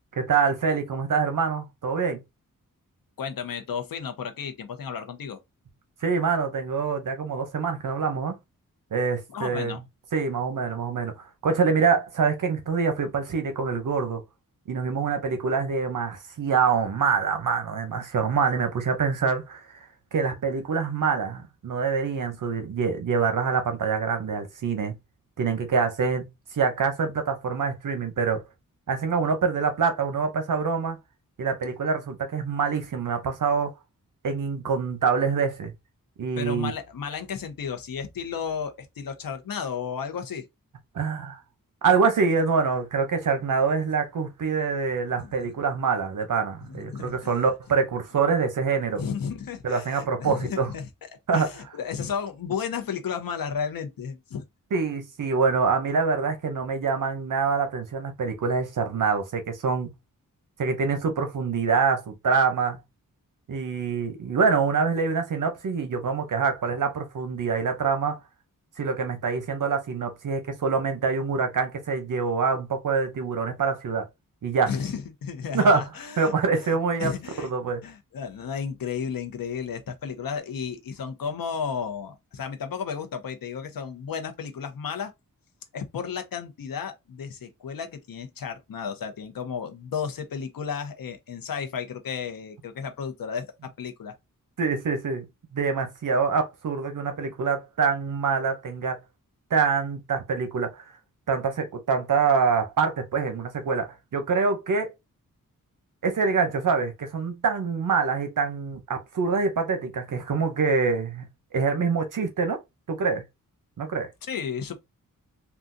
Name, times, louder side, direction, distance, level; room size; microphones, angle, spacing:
voice 1, 0.2-2.2 6.0-8.3 8.9-9.7 10.1-14.2 14.7-19.9 20.1-25.0 25.4-26.3 26.5-28.4 28.9-31.0 31.4-33.7 34.2-35.7 36.2-36.7 40.9-41.4 41.8-49.0 49.6-50.7 51.3-51.5 54.7-59.9 60.6-62.8 63.5-68.2 68.8-74.1 74.4-74.7 75.5-75.8 76.2-77.1 77.4-77.8 94.6-95.2 95.5-99.0 99.5-100.8 101.3-104.9 106.0-111.3 111.5-112.6 112.9-113.2 113.8-114.1, right 5 dB, 65° right, 0.7 m, -25 dB
voice 2, 3.2-5.4 9.3-9.8 36.4-40.5 45.2-45.5 46.6-47.5 49.0-54.4 74.7-77.5 77.8-85.1 85.7-94.2 114.3-114.8, left 6 dB, 90° left, 0.7 m, -33 dB
3.7 x 2.3 x 2.6 m
wide cardioid pair, 90°, 34 cm